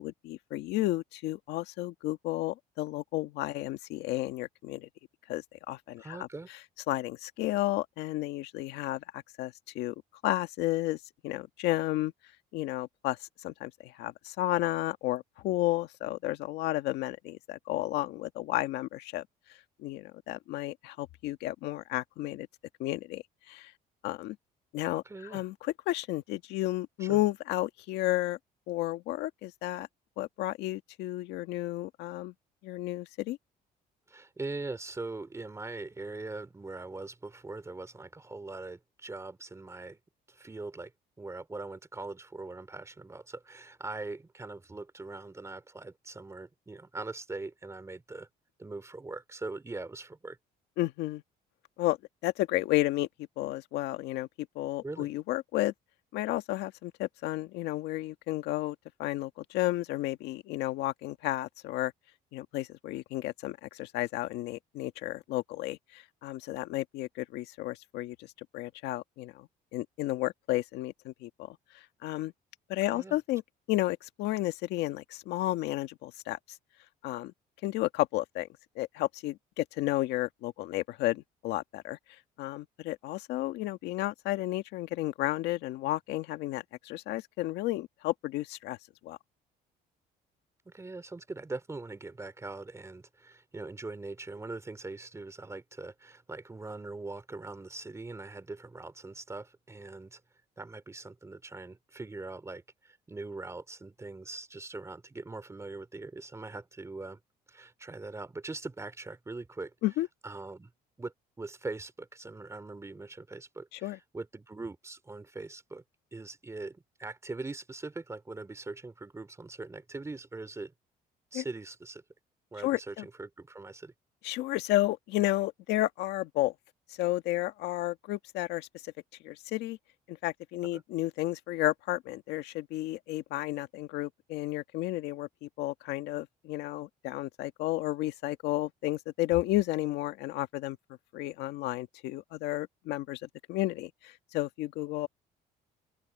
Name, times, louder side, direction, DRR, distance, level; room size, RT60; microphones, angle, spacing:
voice 1, 0.0-4.9 5.3-6.3 6.9-10.0 10.2-12.1 12.5-19.2 19.8-22.5 22.8-23.7 24.0-24.4 24.7-25.0 25.3-28.4 28.7-29.9 30.2-32.3 32.6-33.4 50.8-51.2 51.8-52.0 52.2-53.1 53.4-54.3 54.6-55.7 56.1-61.9 62.3-68.3 68.5-71.6 72.0-72.3 72.7-73.4 73.7-76.4 77.0-77.3 77.6-78.5 78.8-82.0 82.4-88.8 89.0-89.2 109.8-110.1 113.8-114.0 121.3-121.4 122.6-123.1 124.2-126.5 127.0-128.9 129.2-129.8 130.1-140.8 141.1-145.1, left 16 dB, 90° left, 1.8 m, -32 dB
voice 2, 6.0-6.5 25.1-25.4 27.0-27.2 34.1-40.0 40.3-40.9 41.2-48.3 48.6-50.4 54.8-55.1 72.9-73.1 90.7-100.2 100.6-107.2 107.5-109.7 110.2-110.7 111.0-115.8 116.1-120.7 121.3-122.0 122.5-123.9 130.7-130.8, right 3 dB, 15° right, 3.4 m, -42 dB
open air
cardioid pair, 110°, 17 cm